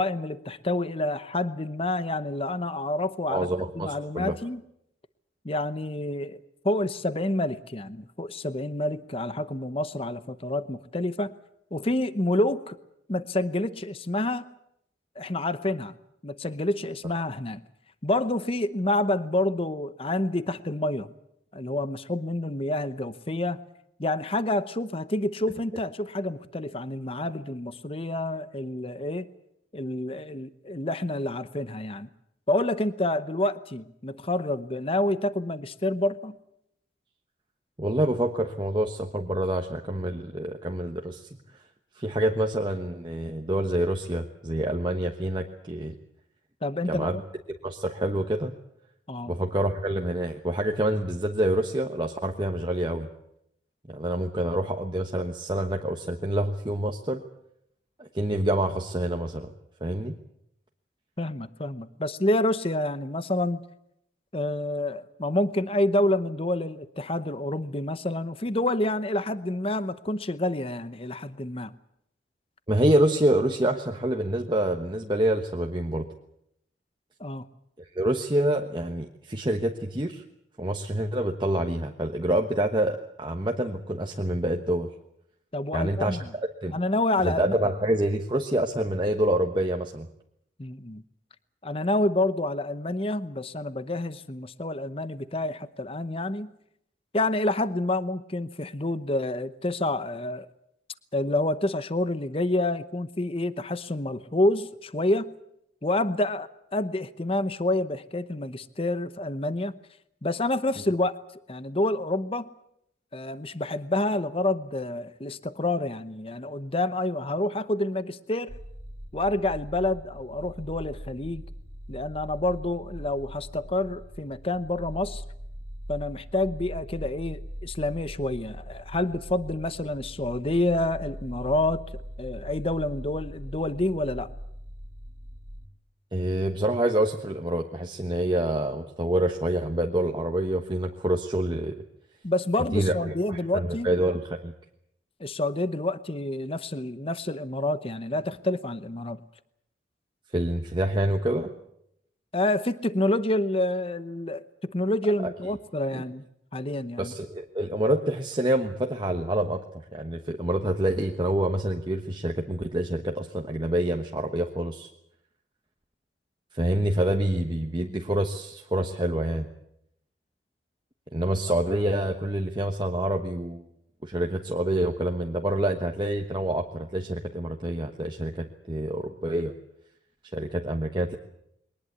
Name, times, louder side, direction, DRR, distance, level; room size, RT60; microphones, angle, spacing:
voice 1, 0.0-3.5 3.8-4.6 5.4-6.4 6.6-11.3 11.7-12.8 13.1-14.4 15.2-15.9 16.2-17.6 18.0-21.1 21.5-23.6 24.0-29.3 29.7-32.1 32.5-36.4 46.6-47.2 49.1-49.3 61.2-63.6 64.3-71.7 77.2-77.5 85.5-86.3 86.7-87.4 90.6-91.0 91.6-96.5 97.1-100.5 101.1-105.3 105.8-109.8 110.2-111.2 111.5-112.5 113.1-118.6 119.1-121.4 121.9-125.2 125.9-131.8 132.2-134.3 142.2-143.9 145.2-149.2 152.3-156.2 156.5-157.1, left 1 dB, 30° left, 13 dB, 0.9 m, -28 dB
voice 2, 3.3-4.3 37.8-41.3 41.9-45.9 46.9-47.2 47.6-48.5 49.3-53.1 53.9-57.2 58.0-59.5 59.8-60.2 72.7-76.1 77.9-80.2 80.6-84.9 85.7-86.2 86.6-86.7 87.2-90.1 136.1-141.8 142.7-142.9 143.3-144.5 150.3-151.5 155.9-156.0 157.0-159.6 159.9-164.9 166.5-169.5 171.1-173.6 174.0-179.5 180.3-181.2, right 1 dB, 25° right, 3 dB, 1.2 m, -27 dB
sound 1, 118.5-135.7, equal, 50° right, 2.4 m, -41 dB
22.5 x 19.5 x 8.1 m, 0.75 s
head